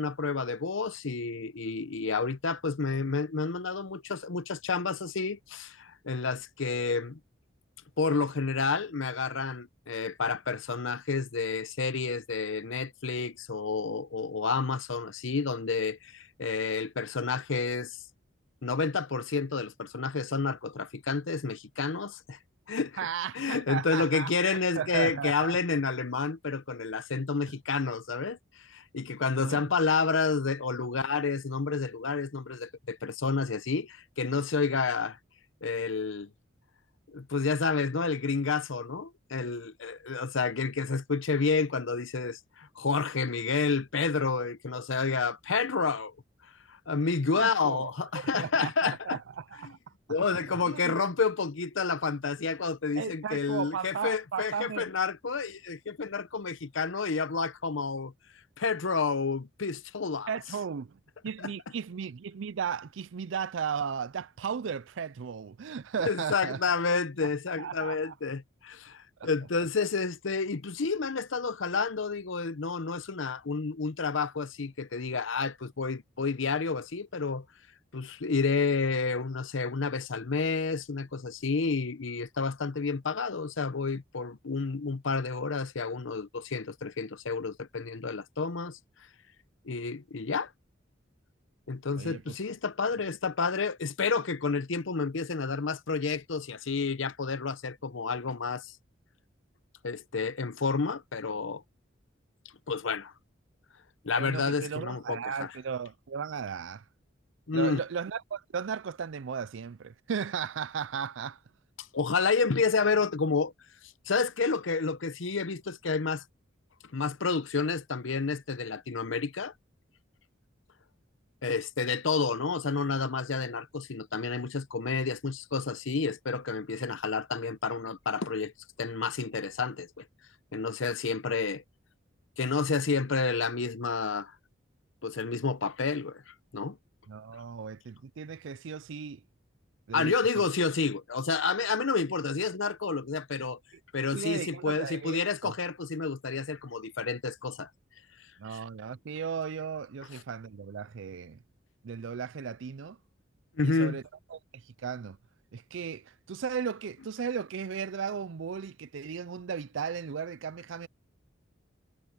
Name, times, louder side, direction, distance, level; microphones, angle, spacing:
voice 1, 0.0-7.2 8.0-18.0 18.6-22.4 22.7-23.0 23.3-35.2 35.6-36.3 37.1-46.1 46.7-49.2 50.1-58.1 58.6-60.3 61.4-61.5 66.0-77.4 77.9-88.8 89.6-90.5 91.7-98.8 99.8-101.6 102.7-103.1 104.0-105.5 107.5-107.8 111.8-113.5 114.1-116.2 116.9-119.5 121.4-128.5 128.8-130.0 130.5-131.6 132.4-134.3 135.0-136.8 139.9-143.6 143.9-147.7 150.1-150.2 153.6-154.0, left 4 dB, 80° left, 0.8 m, -30 dB
voice 2, 23.0-25.6 29.4-29.7 47.4-49.8 50.3-51.0 53.0-54.9 60.3-66.6 66.9-68.1 69.2-69.3 92.0-92.3 104.2-106.8 107.5-111.4 137.1-139.2 139.9-140.1 144.1-145.5 148.4-151.4 151.8-153.0 153.6-154.0 154.3-154.4 154.8-155.2 155.5-160.9, right 6 dB, 75° right, 0.4 m, -35 dB
head